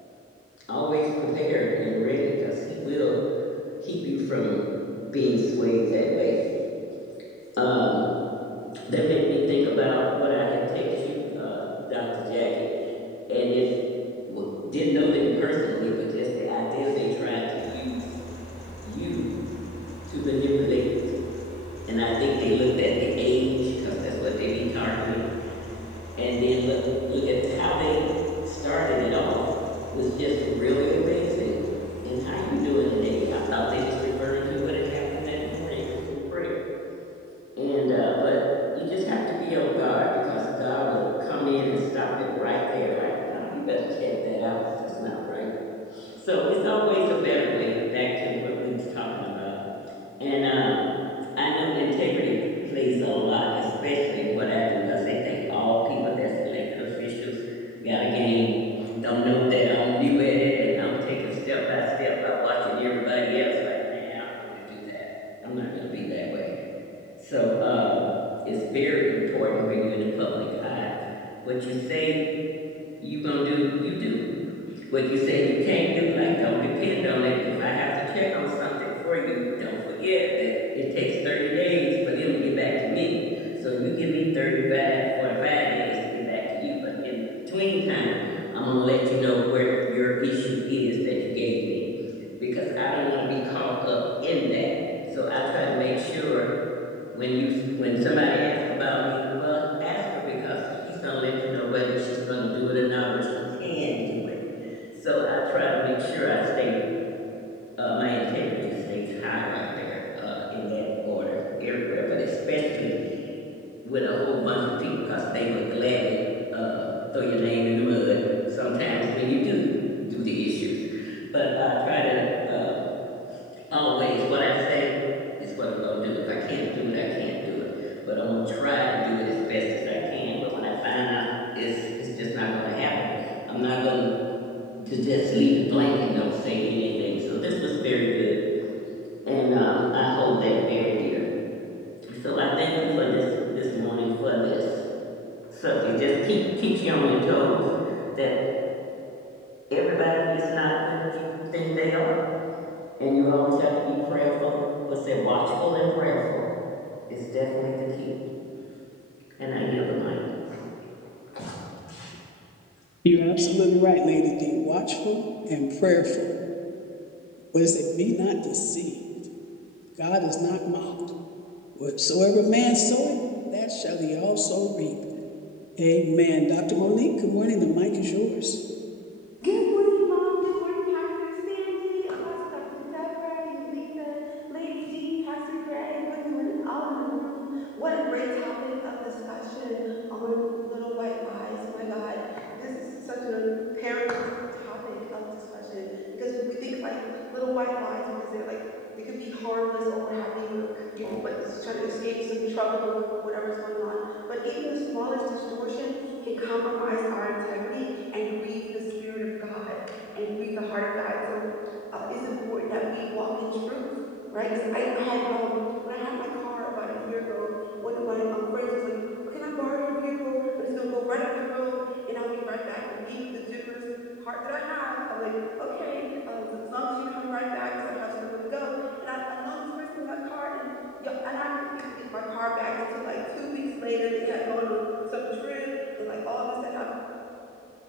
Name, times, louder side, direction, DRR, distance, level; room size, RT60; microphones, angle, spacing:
voice 1, 0.7-3.2 3.8-4.6 5.1-6.4 7.6-8.1 8.9-12.9 13.3-13.7 14.3-18.0 18.8-19.3 20.1-20.9 21.9-25.5 26.2-28.1 28.5-29.5 29.9-31.6 32.0-36.6 37.6-45.5 45.9-49.6 50.2-50.8 51.4-65.1 65.4-66.5 67.2-68.0 68.4-70.9 71.4-72.2 73.0-74.2 74.9-91.8 92.4-94.7 95.1-96.5 97.1-104.3 104.6-104.8 105.0-106.8 107.8-113.4 113.8-116.2 116.5-119.7 120.0-122.8 123.7-125.0 125.4-131.2 131.6-134.1 134.8-138.4 139.3-141.2 142.1-144.8 145.5-148.4 149.7-152.2 153.0-156.5 157.1-158.1 159.4-160.2 161.3-161.5 161.9-162.1, left 1 dB, 90° left, -6 dB, 2.5 m, -25 dB
sound 1, 17.6-36.1, equal, 40° left, 1.8 m, -40 dB
voice 2, 163.0-166.3 167.5-169.0 170.0-170.9 171.8-173.2 173.5-174.9 175.8-178.6, left 2 dB, 55° left, 6 dB, 0.6 m, -23 dB
voice 3, 179.4-193.5 193.7-194.2 194.5-195.9 196.1-198.6 199.0-211.5 211.9-213.9 214.3-215.6 215.8-218.9 219.3-223.8 224.2-225.3 225.6-230.7 231.0-234.8 235.1-236.9, equal, 10° left, -7 dB, 2.7 m, -30 dB
12.0 x 4.6 x 7.7 m, 2.9 s
head